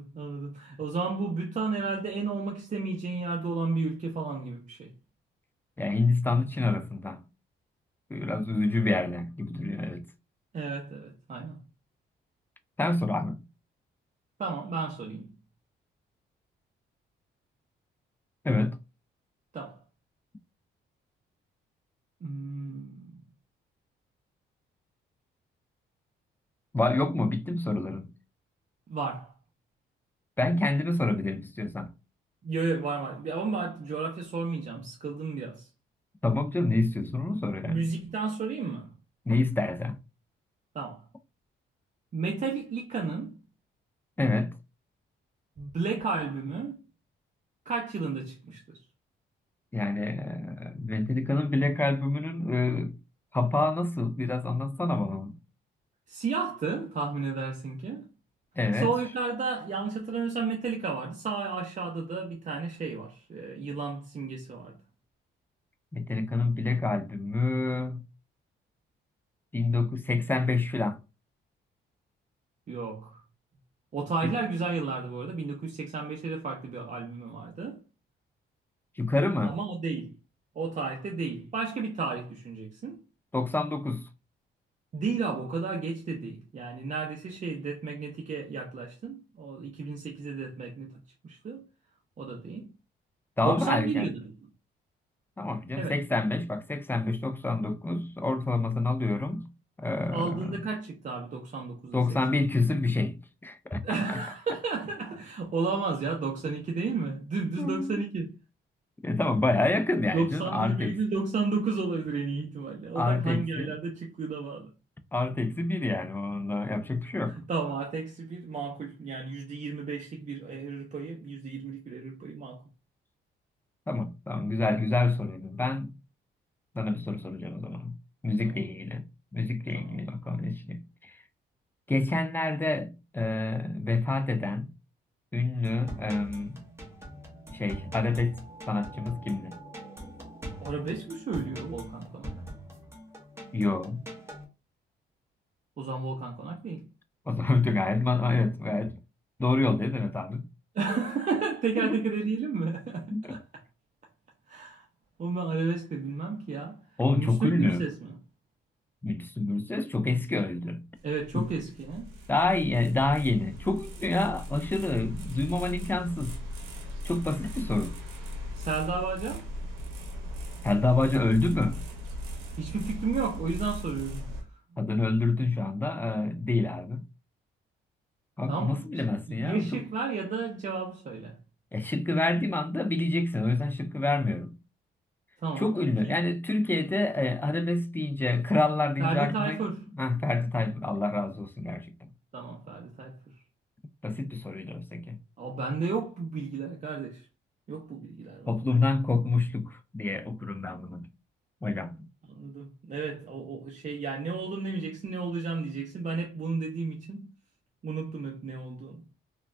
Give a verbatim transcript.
Anladım. O zaman bu Bhutan herhalde en olmak istemeyeceğin yerde olan bir ülke falan gibi bir şey. Yani Hindistan'la Çin arasında. Biraz üzücü bir yerde gibi duruyor, evet. Evet, evet, aynen. Sen sor abi. Tamam, ben sorayım. Evet. Tamam. Hmm, Var, yok mu? Bitti mi soruların? var. Ben kendime sorabilirim istiyorsan. Yo, yo, var var. Ya ama artık coğrafya sormayacağım. Sıkıldım biraz. Tamam canım, ne istiyorsun onu sor yani. Müzikten sorayım mı? Ne istersen. Tamam. Metallica'nın Evet. Black albümü kaç yılında çıkmıştır? Yani e, Metallica'nın Black albümünün e, kapağı nasıl? Biraz anlatsana bana onu. Siyahtı tahmin edersin ki. Evet. Sol yukarıda yanlış hatırlamıyorsam Metallica vardı. Sağ aşağıda da bir tane şey var. Ee, yılan simgesi vardı. Metallica'nın Black albümü bin dokuz yüz seksen beş falan. Yok. O tarihler Yuk- güzel yıllardı bu arada. bin dokuz yüz seksen beşte de farklı bir albümü vardı. Yukarı mı? Ama o değil. O tarihte değil. Başka bir tarih düşüneceksin. doksan dokuz. Değil abi, o kadar geç de değil. Yani neredeyse şey Death Magnetic'e yaklaştın. O iki bin sekizde Death Magnetic çıkmıştı. O da değil. Daha mı doksan bir erken? yılı. Tamam canım, Evet. seksen beş, bak, seksen beş doksan dokuz ortalamasını alıyorum. Ee, Aldığında kaç çıktı abi doksan dokuzda doksan bir seksen beş? küsür bir şey. Olamaz ya, doksan iki değil mi? Dümdüz doksan iki. E, tamam, bayağı yakın yani canım. doksan bir Artı eksi, virgül doksan dokuz olabilir en iyi ihtimalle. O da artı hangi eksi, aylarda çıktığına bağlı. artı eksi bir, yani onda yapacak bir şey yok. Tamam, artı eksi bir makul. Yani yüzde yirmi beşlik bir error payı, yüzde yirmilik bir error payı makul. Tamam tamam, güzel güzel soruydu. Ben sana bir soru soracağım o zaman. Müzikle ilgili. Müzikle ilgili Tamam. bakalım ne şey. Geçenlerde e, vefat eden ünlü e, şey arabesk sanatçımız kimdi? Arabesk mi söylüyor Volkan Konak? Yo. O zaman Volkan Konak değil. O zaman da gayet, ma- evet, gayet doğru yoldayız, evet abi. Teker teker eleyelim mi? Oğlum ben arabesk de bilmem ki ya. Oğlum çok Müslüm ünlü. Gürses mi? Müslüm Gürses çok eski öldü. Evet, çok eski. He? Daha iyi, daha yeni. Çok ünlü ya. Aşırı. Duymaman imkansız. Çok basit bir soru. Serdar Bağcan? Selda Bağcı öldü mü? Hiçbir fikrim yok. O yüzden soruyorum. Kadını öldürdün şu anda. Ee, değil abi. Abi, Tamam. nasıl bilemezsin ya? Ya Çok... şık ver ya da cevabı söyle. Ya şıkkı verdiğim anda bileceksin. O yüzden şıkkı vermiyorum. Çok Tamam. ünlü. Yani Türkiye'de e, arabesk deyince, krallar deyince Ferdi aklına... Tayfur. Heh, Ferdi Tayfur. Allah razı olsun gerçekten. Tamam, Ferdi Tayfur. Basit bir soruydu oysa ki. Ama bende yok bu bilgiler kardeş. Yok bu bilgiler bende. Toplumdan kopmuşluk diye okurum ben bunu. Hocam. Anladım. Evet, o, o şey yani ne oldum demeyeceksin, ne olacağım diyeceksin. Ben hep bunu dediğim için unuttum hep ne olduğunu.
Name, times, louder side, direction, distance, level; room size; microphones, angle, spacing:
voice 1, 0.0-4.9 10.5-11.6 14.4-15.3 19.5-19.8 22.2-23.3 28.9-29.3 32.4-35.7 37.6-38.9 40.7-41.0 42.1-43.4 45.6-46.8 47.7-48.8 56.1-58.1 58.8-64.8 72.7-73.2 73.9-77.8 79.4-80.2 80.6-83.0 84.9-90.9 91.2-91.7 92.2-92.7 93.4-94.3 95.7-95.9 100.1-102.0 102.3-102.4 103.8-108.3 110.1-114.7 117.5-122.6 128.4-128.7 129.7-130.0 140.6-142.3 145.8-146.9 150.7-153.4 154.5-154.8 155.2-156.8 157.2-158.1 161.0-162.1 168.5-169.5 172.6-174.3 178.5-181.4 185.4-185.7 186.0-186.2 189.0-189.9 192.3-193.2 195.4-197.3 197.7-198.5 202.3-207.3 207.8-209.0, right 4 dB, 40° right, 0.6 m, -33 dB
voice 2, 5.8-7.2 8.1-10.1 12.8-13.4 18.4-18.8 26.7-28.1 30.4-31.9 36.2-37.9 39.3-40.0 44.2-44.5 49.7-53.0 53.3-55.4 58.6-58.9 65.9-68.0 69.5-71.0 74.2-74.3 79.0-79.5 83.3-84.1 93.4-94.1 95.4-99.5 99.8-100.7 101.9-104.2 107.6-108.0 109.0-110.9 113.0-113.7 115.1-117.4 123.9-126.0 126.7-128.0 128.2-131.2 131.9-134.7 135.3-136.7 137.5-138.4 138.7-139.6 143.5-144.0 147.3-149.0 149.4-150.5 151.8-152.0 153.1-153.4 157.0-157.9 159.0-160.9 161.3-161.5 162.3-166.4 167.0-168.0 170.6-171.8 174.8-177.1 178.4-179.8 181.7-184.6 185.6-189.6 190.0-192.0 194.0-195.2 198.5-201.1 201.6-202.1, left 2 dB, 10° left, 0.3 m, -28 dB
Vivace con screamo - Electric Solo, 135.6-144.5, right 1 dB, 15° right, 1.0 m, -43 dB
sound 1, 161.0-174.4, equal, 90° right, 0.7 m, -39 dB
3.1 x 2.2 x 2.4 m
cardioid pair, 90°, 20 cm